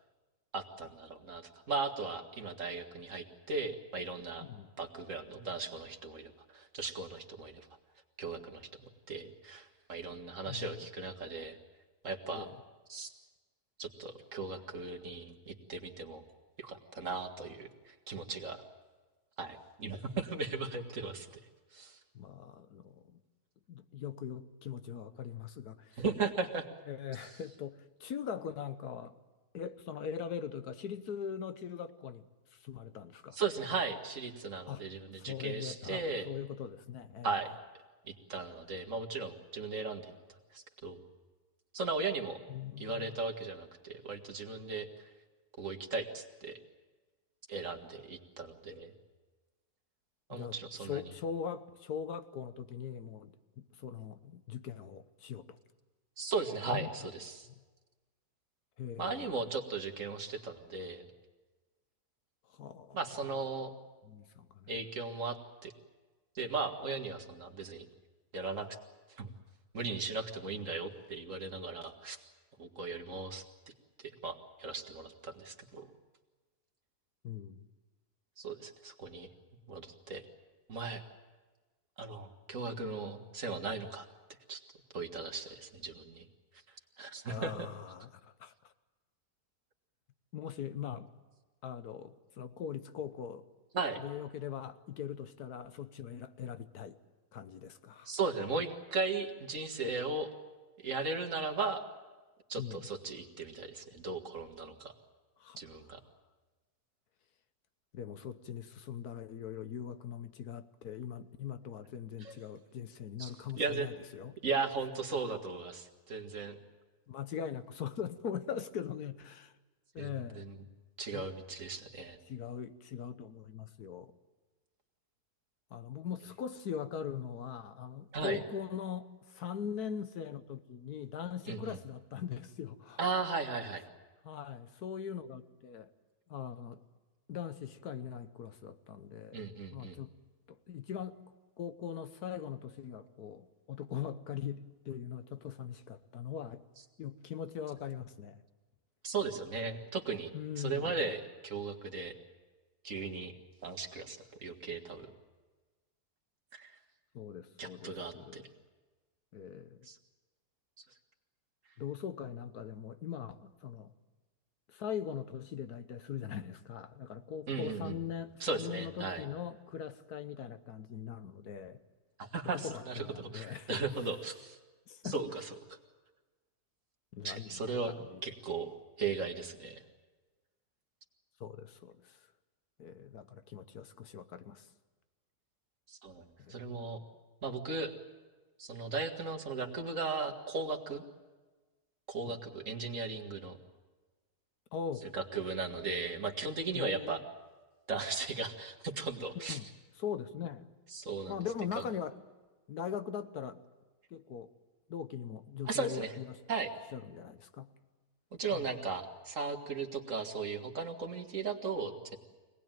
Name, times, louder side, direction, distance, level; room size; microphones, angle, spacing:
voice 1, 0.5-4.4 4.8-7.7 8.2-8.7 9.1-11.6 12.0-12.5 12.9-13.1 13.8-16.2 16.6-18.6 19.4-21.4 21.7-22.0 26.0-26.7 33.3-36.3 37.2-37.5 38.1-40.1 40.5-41.0 41.7-42.4 42.8-44.9 45.6-46.6 47.5-48.9 50.3-51.0 56.2-57.5 59.0-61.0 62.9-63.7 64.7-65.7 66.4-67.9 68.3-68.7 69.1-69.3 69.7-72.2 72.6-73.4 74.0-75.9 78.4-79.3 79.7-80.2 80.7-81.0 82.0-84.1 84.5-84.6 84.9-86.3 87.0-87.7 93.7-94.0 98.1-100.3 100.8-101.8 102.5-104.9 105.6-106.0 112.2-112.3 113.2-113.9 114.4-116.6 120.0-120.5 121.0-122.2 128.1-128.4 131.5-131.8 133.0-133.8 139.3-140.0 149.0-152.1 152.8-153.3 153.6-155.1 156.5-156.7 157.6-158.4 159.8-160.0 167.5-168.0 168.4-169.2 172.2-174.6 175.0-175.3 175.7-175.8 177.2-177.9 178.2-178.7 179.0-179.8 185.9-187.0 187.4-187.9 188.6-191.0 192.1-193.6 195.0-197.2 197.9-199.6 200.9-201.3 201.7-201.8 205.7-206.1 206.5-206.7 208.4-212.2, right 4 dB, 50° right, 2.1 m, -37 dB
voice 2, 10.5-10.9 12.3-12.6 22.1-23.2 23.7-26.0 26.9-29.1 29.5-33.4 34.7-34.9 35.2-37.3 42.5-43.2 50.3-55.6 56.7-56.9 57.5-57.6 58.8-59.4 62.5-63.0 64.0-64.7 77.2-77.6 87.3-88.7 90.3-91.1 91.6-93.4 94.0-97.0 97.3-98.1 102.6-102.9 105.4-105.6 107.9-114.4 117.1-119.5 119.9-120.5 121.1-121.3 122.3-124.1 125.7-133.0 134.2-135.9 136.3-136.8 137.3-139.4 139.7-140.1 140.5-141.2 141.6-146.6 147.0-148.4 150.3-150.9 157.1-158.5 159.3-159.9 161.8-163.9 164.7-171.8 172.5-173.8 174.9-175.2 177.1-178.3 181.4-182.2 182.8-184.7 186.4-186.6 192.2-192.4 194.7-195.0 196.7-197.2 199.3-199.7 200.0-200.7 201.3-202.2 202.7-203.6 204.1-204.5 204.9-206.4 206.9-207.7 208.5-208.6, left 8 dB, 70° left, 1.5 m, -41 dB
25.0 x 19.0 x 9.1 m
omnidirectional pair, 1.7 m